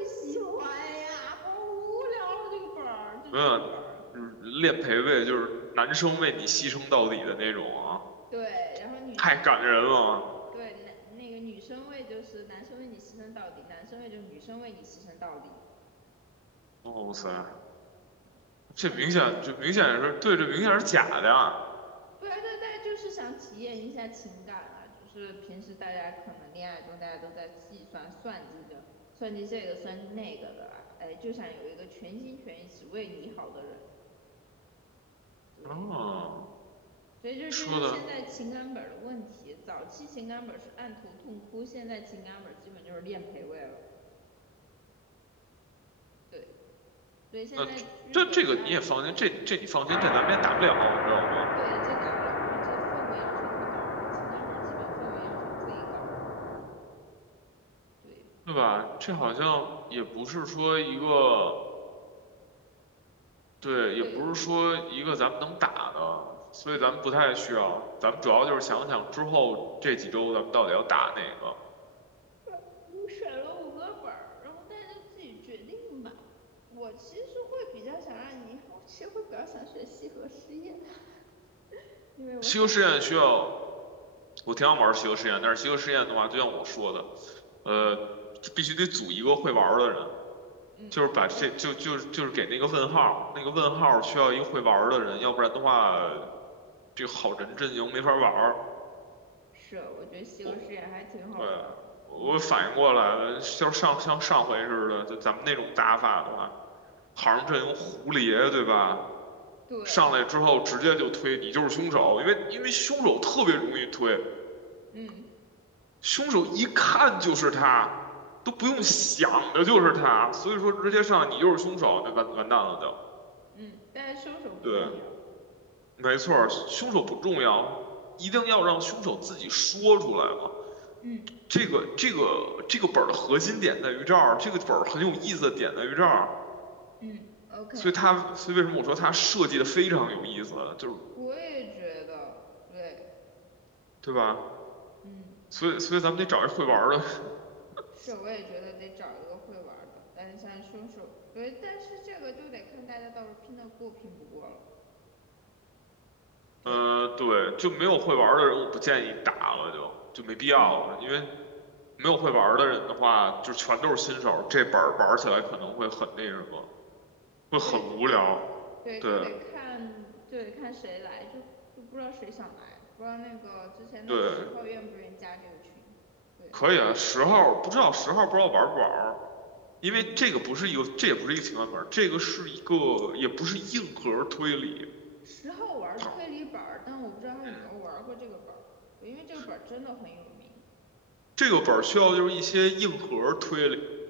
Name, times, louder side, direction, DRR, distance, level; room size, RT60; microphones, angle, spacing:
voice 1, 0.0-4.0 8.3-9.6 10.5-15.5 18.2-18.4 18.8-19.4 22.2-28.8 29.2-33.8 35.6-35.9 37.2-43.8 46.3-46.5 47.3-48.8 49.1-49.3 51.6-56.1 58.0-58.3 64.0-64.4 66.7-67.0 72.5-76.2 76.7-81.2 81.7-83.1 84.8-85.0 87.8-88.0 90.8-91.0 91.3-91.5 99.5-102.4 109.7-110.1 114.9-115.3 118.8-119.0 120.9-121.0 123.5-125.2 131.0-131.3 137.0-137.9 141.1-142.4 142.7-143.1 145.0-145.4 147.9-154.6 156.6-156.9 160.6-160.8 167.6-168.2 168.8-171.5 171.8-175.9 176.4-176.6 179.9-180.2 183.6-183.8 185.2-188.6 189.0-190.5, right 2 dB, 50° right, 5 dB, 2.5 m, -40 dB
voice 2, 3.3-3.7 4.1-8.0 9.2-10.2 16.8-17.5 18.8-21.5 35.6-36.5 37.5-38.0 47.6-47.7 48.1-51.5 58.5-61.6 63.6-71.5 82.4-83.5 84.5-87.3 87.6-88.0 88.6-90.1 90.9-96.3 97.0-98.5 100.4-100.6 101.4-101.6 102.1-106.5 107.2-109.0 109.9-114.2 116.0-117.9 118.6-122.9 124.6-124.9 126.0-127.7 128.2-130.5 131.5-136.3 137.8-141.0 144.1-144.4 145.5-147.2 156.6-161.3 162.0-166.6 167.5-168.4 169.0-169.3 174.1-174.5 176.5-179.1 179.8-184.7 186.0-186.1 191.4-193.8, right 4 dB, 80° right, 10 dB, 1.3 m, -25 dB
sound 1, 49.9-56.6, left 2 dB, 70° left, 3.7 m, -30 dB
21.5 x 17.0 x 9.3 m, 2.1 s
head